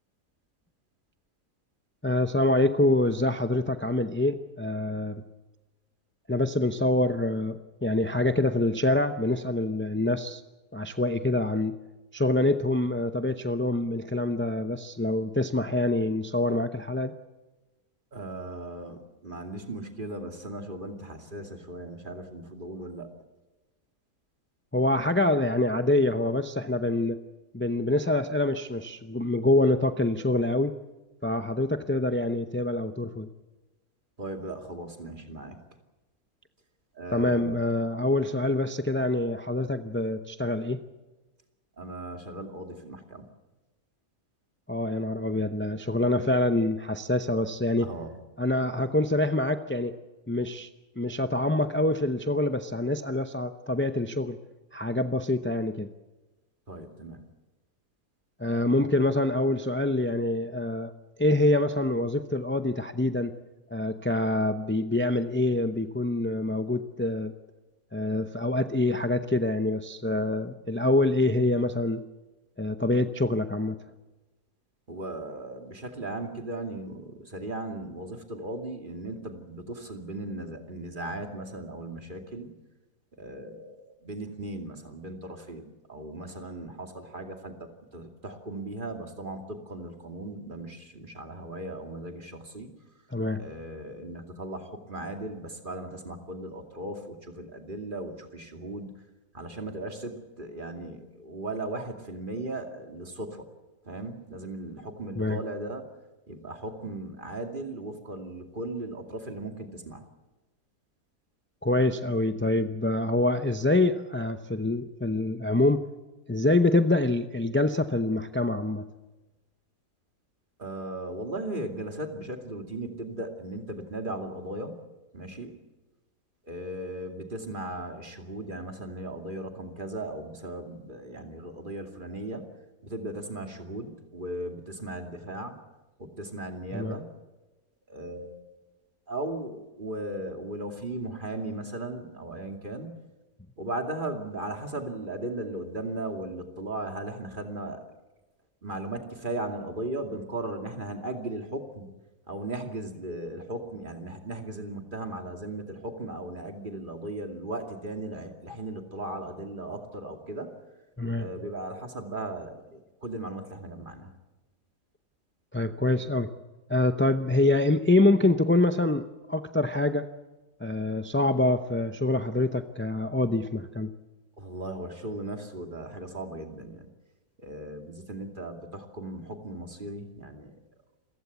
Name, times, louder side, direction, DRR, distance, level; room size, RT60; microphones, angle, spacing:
voice 1, 2.0-5.2 6.3-10.4 10.7-11.8 12.1-17.1 24.7-27.2 27.5-30.7 31.2-33.3 37.1-40.8 44.7-47.9 48.4-49.9 50.3-50.7 51.0-54.4 54.7-55.9 58.4-60.9 61.2-63.3 63.7-67.3 67.9-72.0 72.6-73.8 93.1-93.4 105.2-105.4 111.6-115.8 116.3-118.8 136.7-136.9 161.0-161.3 165.5-166.3 166.7-170.1 170.6-173.9, left 2 dB, 15° left, 8 dB, 0.4 m, -25 dB
voice 2, 18.1-23.1 34.2-35.6 36.9-37.6 41.8-43.3 47.8-48.1 56.7-57.3 74.9-82.5 83.2-92.7 93.4-98.9 99.3-103.5 103.8-105.9 106.3-110.1 120.6-124.8 125.1-125.6 126.4-132.4 132.8-135.6 136.0-137.1 137.9-138.4 139.1-142.9 143.6-147.8 148.6-151.9 152.3-160.5 161.2-164.1 174.4-176.9 177.4-180.5, right 2 dB, 30° right, 4 dB, 2.6 m, -37 dB
28.0 x 15.5 x 8.1 m, 1.1 s
omnidirectional pair, 1.6 m